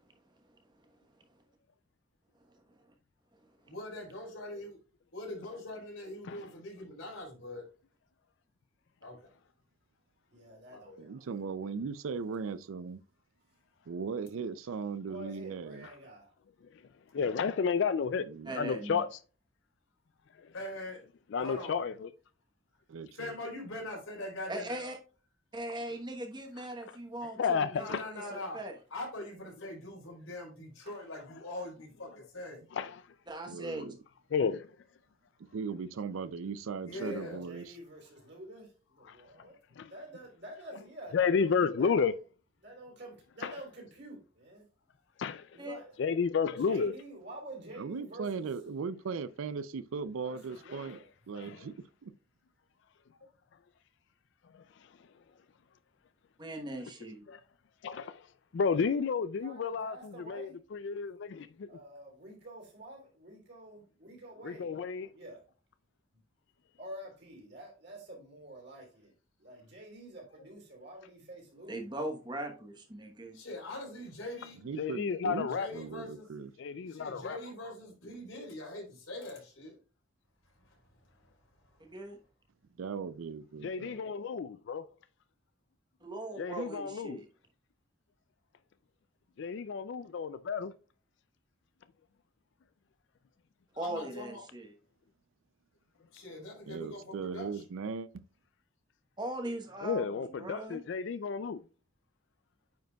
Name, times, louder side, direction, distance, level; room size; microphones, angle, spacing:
voice 1, 3.6-4.8 5.1-7.6 9.0-9.2 10.7-11.1 20.5-21.0 21.4-21.8 23.2-24.9 27.7-28.6 28.9-32.6 36.8-37.4 73.3-74.6 75.5-76.3 76.9-79.8 80.6-80.8 93.7-94.4 96.1-97.6, left 1 dB, 80° left, 3.6 m, -42 dB
voice 2, 10.3-11.3 15.0-16.3 18.5-19.0 30.9-31.0 37.1-42.2 42.6-44.6 45.5-46.0 46.5-48.5 50.2-51.1 51.4-51.5 59.4-60.6 61.7-64.8 65.1-65.4 66.1-66.2 66.8-69.1 69.4-71.9, right 1 dB, 55° right, 3.0 m, -49 dB
voice 3, 11.0-13.0 13.9-15.9 18.3-18.6 22.9-23.3 33.5-34.0 35.5-37.7 47.8-51.0 51.3-51.7 52.0-52.1 74.6-76.5 82.8-84.0 96.7-98.2, right 5 dB, 80° right, 0.4 m, -38 dB
voice 4, 16.7-18.3 18.5-19.2 20.3-20.5 21.3-22.1 26.9-27.0 27.4-28.0 32.7-33.1 34.3-34.7 39.1-39.5 39.8-39.9 41.1-42.1 43.4-43.6 45.2-45.6 46.0-46.9 50.7-50.9 51.4-51.7 54.5-55.1 57.3-57.4 57.8-58.3 58.5-61.7 64.4-65.1 74.8-75.8 76.6-77.4 83.6-84.8 86.4-87.2 89.4-90.7 99.8-101.6, left 5 dB, 60° left, 0.3 m, -32 dB
voice 5, 18.5-19.0 24.5-25.0 25.5-28.0 28.5-28.7 33.3-34.0 36.9-37.2 45.6-45.8 56.4-57.2 71.7-73.4 81.8-82.2 86.0-87.2 93.8-94.7 99.2-100.8, right 1 dB, 20° right, 1.0 m, -39 dB
9.1 x 5.1 x 2.3 m
head